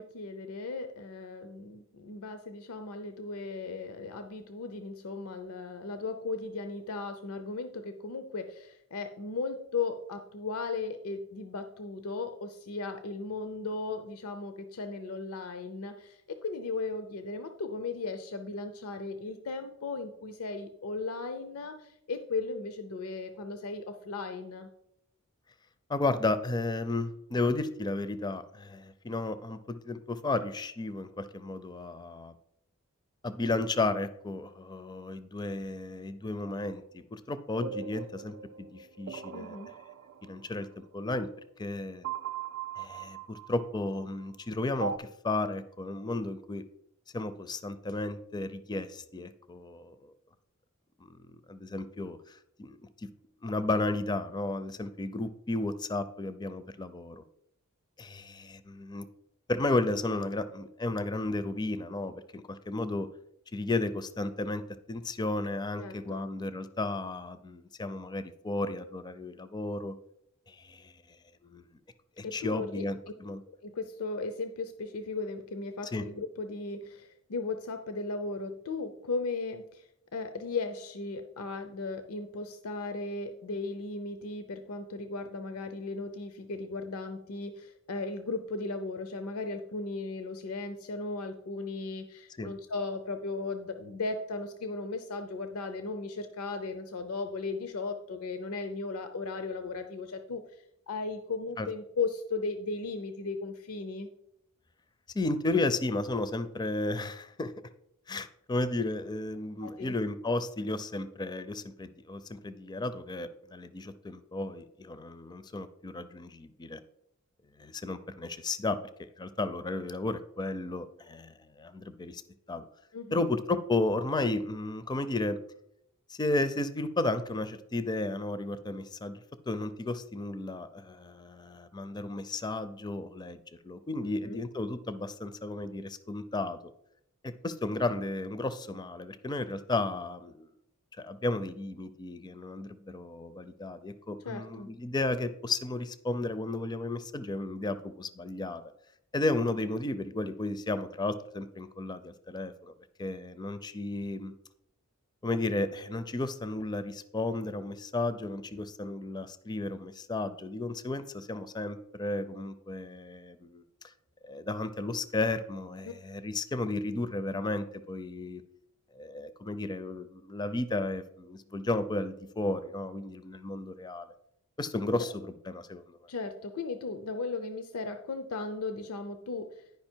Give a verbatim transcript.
chiedere, ehm, in base diciamo alle tue abitudini, insomma, al alla tua quotidianità su un argomento che comunque è molto attuale e dibattuto, ossia il mondo, diciamo, che c'è nell'online. E quindi ti volevo chiedere, ma tu come riesci a bilanciare il tempo in cui sei online e quello invece dove quando sei offline? Ma guarda, ehm, devo dirti la verità, ehm, fino a un po' di tempo fa riuscivo in qualche modo a a bilanciare, ecco, uhm, i due i due momenti. Purtroppo oggi diventa sempre più difficile, ehm, Mh-mh. bilanciare il tempo online perché, ehm, purtroppo, mhmm, ci troviamo a che fare, ecco, in un mondo in cui siamo costantemente richiesti, ecco, mhmm, ad esempio ti ti una banalità, no, ad esempio i gruppi WhatsApp che abbiamo per lavoro. Ehm, per me quelle sono una gra mhmm, è una grande rovina, no, perché in qualche modo ci richiede costantemente attenzione anche Certo. quando in realtà, mhmm, siamo magari fuori dall'orario di lavoro, ehm, e e E ci tu obbliga in in qualche modo. in questo esempio specifico de che mi hai fatto di Sì. gruppo di di WhatsApp del lavoro, tu come, ehm, riesci ad impostare dei limiti per quanto riguarda magari le notifiche riguardanti, ehm, il gruppo di lavoro? Cioè magari alcuni lo silenziano, alcuni, non Sì. so, proprio d dettano, scrivono un messaggio: "Guardate, non mi cercate, non so, dopo le diciotto che non è il mio la orario lavorativo." Cioè tu hai comunque Certo. imposto de dei limiti, dei confini? Sì, in teoria sì, ma sono sempre come dire, ehm, io li ho Noti? imposti, li ho sempre li ho sempre di ho sempre dichiarato che dalle diciotto in poi io non non sono più raggiungibile, ehm, se non per necessità, perché in realtà l'orario di lavoro è quello, ehm, andrebbe rispettato. Però Mh-mh. purtroppo ormai, mhmm, come dire, si è si è sviluppata anche una certa idea, no, riguardo ai messaggi, il fatto che non ti costi nulla, ehm, mandare un messaggio o leggerlo, quindi è Mh-mh. diventato tutto abbastanza, come dire, scontato. E questo è un grande un grosso male, perché noi in realtà, mhmm, cioè abbiamo dei limiti che non andrebbero valicati. Ecco, Certo. mhmm, l'idea che possiamo rispondere quando vogliamo ai messaggi è un'idea proprio sbagliata, ed è uno dei motivi per i quali poi siamo tra l'altro sempre incollati al telefono, perché non ci mhmm, come dire, non ci costa nulla rispondere a un messaggio, non ci costa nulla scrivere un messaggio, di conseguenza siamo sempre comunque, mhmm, ehm, davanti allo schermo Mh. e rischiamo di ridurre veramente poi, ehm, come dire, uhm, la vita e f svolgiamo poi al di fuori, no, quindi nel mondo reale. Questo è un grosso problema secondo me. Certo, quindi tu da quello che mi stai raccontando, diciamo, tu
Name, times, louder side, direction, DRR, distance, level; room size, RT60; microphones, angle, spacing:
voice 1, 0.0-24.7 39.3-39.7 65.8-66.3 72.2-72.8 73.6-104.1 109.6-109.9 122.9-123.2 134.0-134.4 144.2-144.8 165.8-165.9 176.1-179.6, left 3 dB, 80° left, 8 dB, 0.6 m, -36 dB
voice 2, 25.9-32.3 33.2-39.6 40.2-41.3 41.6-42.0 42.8-46.6 47.1-50.1 51.0-51.2 51.5-53.1 53.4-57.2 58.0-59.1 59.5-63.1 63.5-64.6 64.9-69.9 70.5-71.2 71.4-71.7 72.2-73.4 75.9-76.1 92.4-92.5 101.6-101.7 105.1-107.5 108.1-116.8 117.6-118.8 119.2-122.2 122.5-122.6 123.1-125.4 126.1-133.4 133.6-136.7 137.2-140.5 141.0-148.6 149.1-152.7 153.0-154.3 155.2-163.6 164.2-168.4 168.9-174.1 174.6-176.0, left 2 dB, 20° left, 13 dB, 0.4 m, -33 dB
sound 1, 37.6-40.7 42.0-44.0 44.8-45.0, right 7 dB, 60° right, 0.4 m, -39 dB
10.5 x 5.1 x 4.4 m, 0.77 s
head